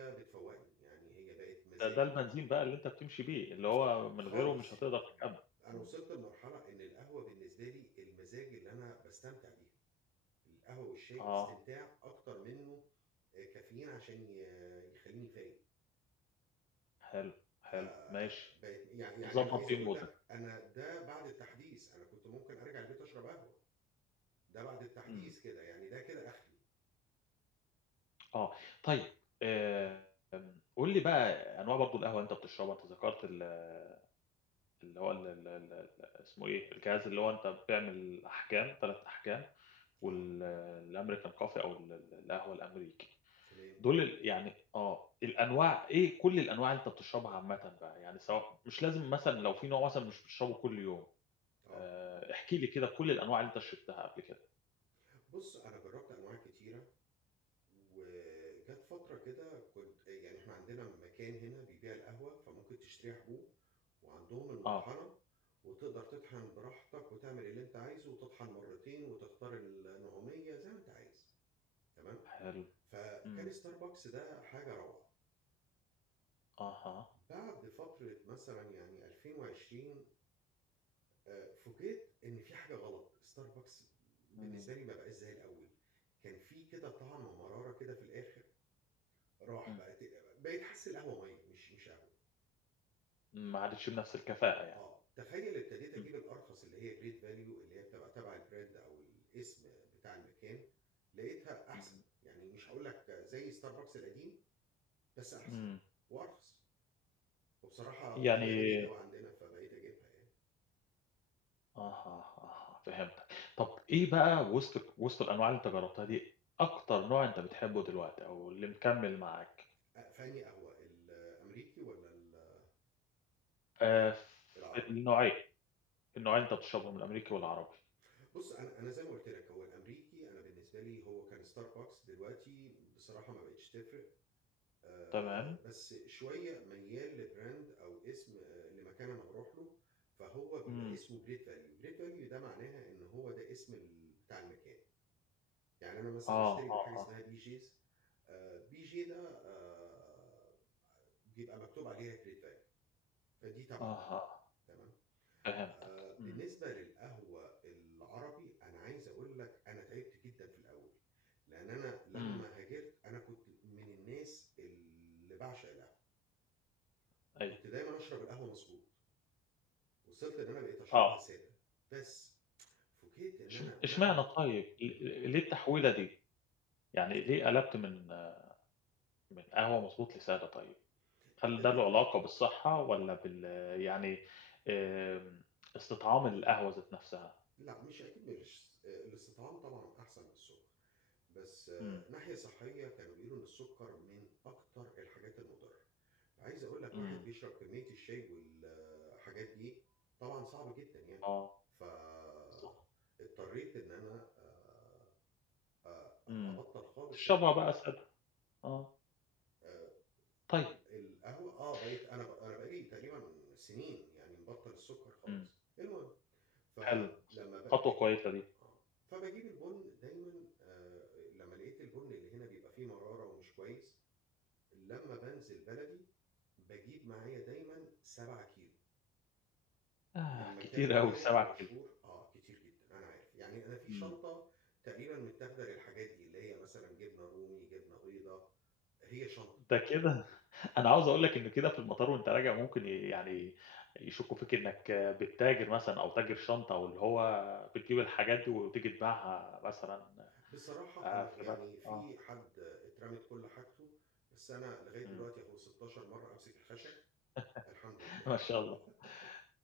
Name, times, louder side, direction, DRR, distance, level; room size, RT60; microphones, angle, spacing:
voice 1, 0.0-2.0 4.2-5.2 5.6-9.7 10.4-12.8 13.3-15.6 17.7-23.5 24.5-26.6 29.9-30.0 40.0-40.3 43.5-43.8 51.6-51.9 55.0-56.9 57.7-63.5 64.0-65.1 65.6-71.2 72.0-72.2 72.9-75.0 77.1-80.1 81.3-85.7 86.2-88.4 89.4-92.1 93.4-93.6 94.7-94.9 95.2-100.6 101.1-104.4 105.2-105.6 106.1-106.6 107.6-110.3 119.9-122.7 123.9-124.0 124.6-125.0 128.0-134.1 134.8-139.7 140.2-144.8 145.8-147.7 148.0-150.5 150.9-152.6 153.4-154.1 154.7-154.9 155.2-160.9 161.2-165.9 167.5-168.8 170.0-171.4 171.9-172.3 172.6-174.3 174.8-175.1 181.1-181.3 181.6-181.8 187.6-190.6 190.9-195.8 196.1-199.7 200.2-201.2 201.7-202.7 203.2-205.1 205.8-207.5 209.6-209.9 210.6-215.5 215.8-217.9 218.6-218.7 219.1-223.9 224.7-226.0 226.6-228.7 230.3-238.4 239.0-239.5 250.2-253.9 254.3-256.9 257.7-258.3 259.2-259.3, right 5 dB, 70° right, -2 dB, 5.3 m, -52 dB
voice 2, 1.8-4.5 4.8-4.9 5.2-5.4 11.2-11.5 17.0-17.3 17.6-18.5 19.3-19.9 25.1-25.2 28.3-29.1 29.4-30.0 30.3-33.9 34.8-35.9 36.4-42.9 43.3-51.0 51.7-54.1 64.6-64.8 72.3-72.6 73.3-73.4 76.6-77.1 84.4-84.6 93.3-94.7 105.5-105.8 108.2-108.9 111.8-116.2 116.6-119.4 123.8-124.6 124.9-125.3 126.1-127.6 135.1-135.6 140.7-140.9 146.3-146.8 153.8-154.3 155.4-155.7 156.2-156.3 162.1-162.4 167.4-167.5 170.9-171.1 173.5-176.1 176.9-178.3 179.3-180.7 181.4-185.4 185.7-187.3 191.8-192.0 196.9-197.1 201.2-201.5 206.3-206.6 207.1-207.9 208.6-208.9 210.5-210.7 211.8-211.9 215.3-215.4 216.8-217.1 217.8-218.4 230.1-231.4 233.9-234.1 239.7-250.3 251.0-251.5 251.8-252.0 256.8-256.9 258.0-258.7 259.0-259.4, left 8 dB, 50° left, 4 dB, 1.4 m, -36 dB
21.5 x 15.0 x 2.9 m, 0.30 s
cardioid pair, 110°, 17 cm